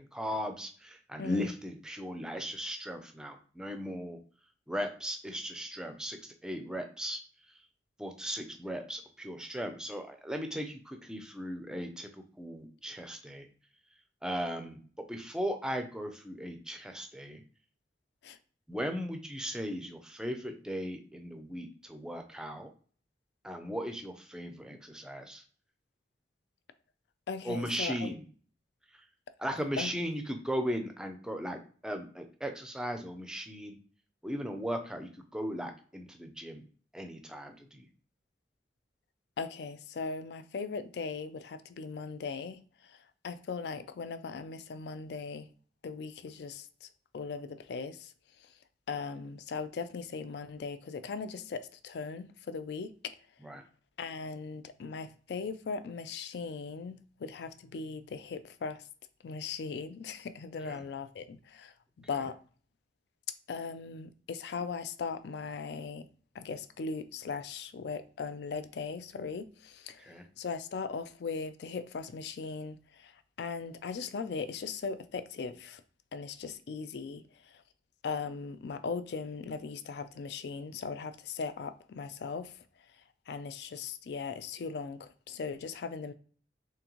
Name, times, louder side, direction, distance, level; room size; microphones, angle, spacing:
voice 1, 0.0-4.2 4.7-7.2 8.0-13.5 14.2-14.8 15.1-17.4 18.7-22.7 23.4-25.4 27.4-28.2 28.9-29.0 29.4-33.8 34.2-36.6 36.9-37.9 53.4-53.6 60.6-60.8 70.0-70.3, equal, 5° right, 0.4 m, -37 dB
voice 2, 1.2-1.5 18.2-18.4 27.3-28.1 29.8-29.9 39.4-45.5 45.8-46.9 47.1-48.1 48.9-52.9 54.0-58.8 59.2-61.7 62.1-62.4 63.5-66.1 66.3-73.1 73.4-75.8 76.1-77.6 78.0-82.5 83.3-86.1, left 5 dB, 65° left, 0.4 m, -39 dB
3.7 x 3.4 x 3.0 m
head